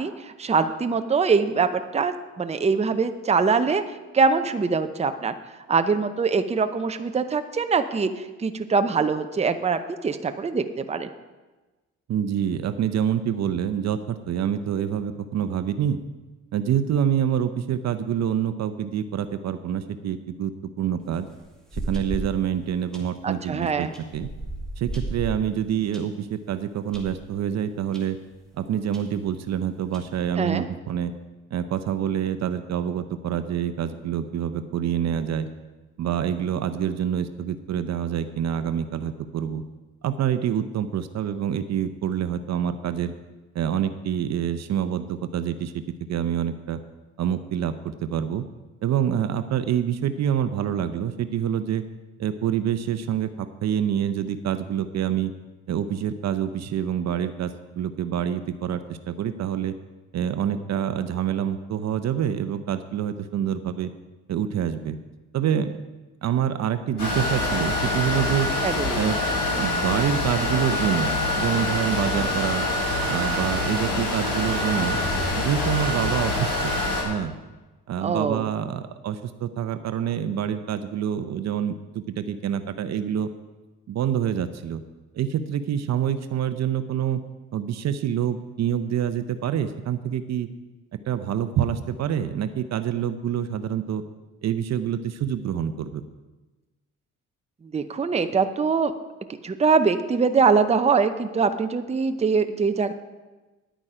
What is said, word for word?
শান্তিমতো এই ব্যাপারটা মানে এইভাবে চালালে কেমন সুবিধা হচ্ছে আপনার? আগের মতো একই রকম অসুবিধা থাকছে নাকি কিছুটা ভালো হচ্ছে? একবার আপনি চেষ্টা করে দেখতে পারেন। জি, আপনি যেমনটি বললেন যথার্থই। আমি তো এভাবে কখনো ভাবিনি। আ যেহেতু আমি আমার অফিসের কাজগুলো অন্য কাউকে দিয়ে করাতে পারব না, সেটি একটি গুরুত্বপূর্ণ কাজ। সেখানে লেজার মেইনটেইন এবং আচ্ছা অর্থনৈতিক হ্যাঁ, বিষয় থাকে। সেক্ষেত্রে আমি যদি এ অফিসের কাজে কখনো ব্যস্ত হয়ে যাই, তাহলে আপনি যেমনটি বলছিলেন হয়তো বাসায় আমি হ্যাঁ, মুঠোফোনে অ্যা কথা বলে তাদেরকে অবগত করা যে এই কাজগুলো কিভাবে করিয়ে নেয়া যায় বা এগুলো আজকের জন্য স্থগিত করে দেওয়া যায় কিনা আগামীকাল হয়তো করব। আপনার এটি উত্তম প্রস্তাব এবং এটি করলে হয়তো আমার কাজের অ্যা অনেকটি এ সীমাবদ্ধকতা যেটি সেটি থেকে আমি অনেকটা আ মুক্তি লাভ করতে পারবো। এবং আ আপনার এই বিষয়টিও আমার ভালো লাগলো। সেটি হলো যে এ পরিবেশের সঙ্গে খাপ খাইয়ে নিয়ে যদি কাজগুলোকে আমি এ অফিসের কাজ অফিসে এবং বাড়ির কাজগুলোকে বাড়িতে করার চেষ্টা করি, তাহলে এ অনেকটা ঝামেলামুক্ত হওয়া যাবে এবং কাজগুলো হয়তো সুন্দরভাবে এ উঠে আসবে। তবে আমার আরেকটি জিজ্ঞাসা ছিল, সেটি হলো যে হ্যাঁ বলুন। অ্যা বাড়ির কাজগুলোর জন্য, যেমন ধরেন বাজার করা আ বা এই জাতীয় কাজগুলোর জন্য যেহেতু আমার বাবা অসুস্থ, হ্যাঁ? আ বাবা ও অসুস্থ থাকার কারণে বাড়ির কাজগুলো যেমন টুকিটাকি কেনাকাটা এগুলো বন্ধ হয়ে যাচ্ছিল। এই ক্ষেত্রে কি সাময়িক সময়ের জন্য কোনো অ বিশ্বাসী লোক নিয়োগ দেয়া যেতে পারে? সেখান থেকে কি একটা ভালো ফল আসতে পারে? নাকি কাজের লোকগুলো সাধারণত এই বিষয়গুলোতে সুযোগ গ্রহণ করবে? দেখুন এটা তো কিছুটা ব্যক্তিভেদে আলাদা হয় কিন্তু আপনি যদি যে যে জায়গা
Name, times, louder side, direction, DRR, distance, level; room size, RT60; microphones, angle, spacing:
voice 1, 0.0-3.8 4.1-5.3 5.7-11.1 23.2-23.9 30.4-30.7 68.6-69.0 78.0-78.4 97.7-98.9 99.4-102.9, right 5 dB, 20° right, 9 dB, 0.7 m, -23 dB
voice 2, 12.1-16.0 16.5-20.5 20.8-21.3 21.7-24.3 24.8-28.2 28.6-31.1 31.5-35.5 36.0-39.6 40.0-43.1 43.5-45.8 46.1-46.8 47.2-48.4 48.8-51.8 52.2-55.3 55.7-59.7 60.1-63.9 64.3-65.0 65.3-65.7 66.2-68.5 68.9-69.2 69.6-72.7 73.1-75.0 75.3-76.7 77.0-77.4 77.9-83.3 83.9-84.8 85.1-87.2 87.5-90.5 91.1-94.0 94.4-96.0, right 9 dB, 60° right, 10 dB, 0.7 m, -26 dB
sound 1, 21.0-22.5 22.9-23.2 23.9-26.0 26.5-26.6 26.9-27.2 27.9-28.0 28.3-28.4 28.9-29.0 29.8-30.3, right 2 dB, ahead, 2.3 m, -34 dB
sound 2, 67.0-77.0, left 2 dB, 75° left, 3.6 m, -25 dB
10.5 x 9.0 x 5.0 m, 1.2 s
cardioid pair, 90°, 30 cm